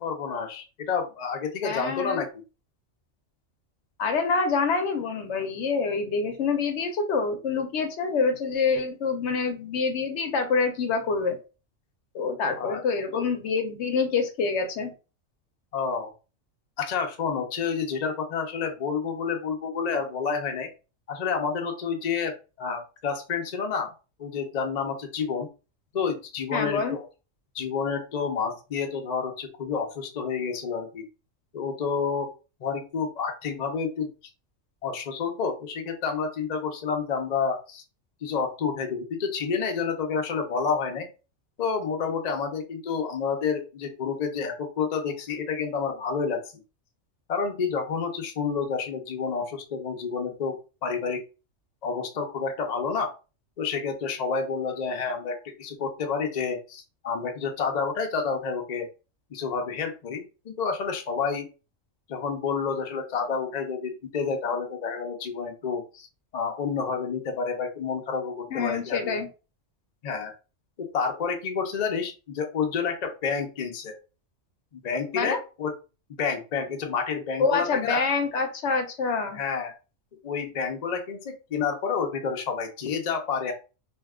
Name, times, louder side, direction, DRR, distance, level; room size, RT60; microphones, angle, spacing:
voice 1, 0.0-2.3 12.6-12.8 13.1-13.2 15.7-16.1 16.8-20.7 21.1-23.9 24.2-25.5 25.9-27.0 27.5-31.1 31.5-32.3 32.6-34.1 34.8-37.8 38.2-41.1 41.6-46.4 47.3-50.5 50.8-51.2 51.8-53.1 53.6-58.9 59.3-61.5 62.1-66.1 66.3-69.2 70.0-70.3 70.8-74.0 74.7-75.7 76.2-78.0 79.3-79.7 80.2-83.5, left 5 dB, 50° left, 4 dB, 0.5 m, -29 dB
voice 2, 1.6-2.2 4.0-11.4 12.1-14.9 26.5-27.0 68.5-69.3 75.1-75.4 77.4-79.4, left 4 dB, 65° left, 6 dB, 0.9 m, -26 dB
2.7 x 2.3 x 3.4 m, 0.32 s
omnidirectional pair, 1.3 m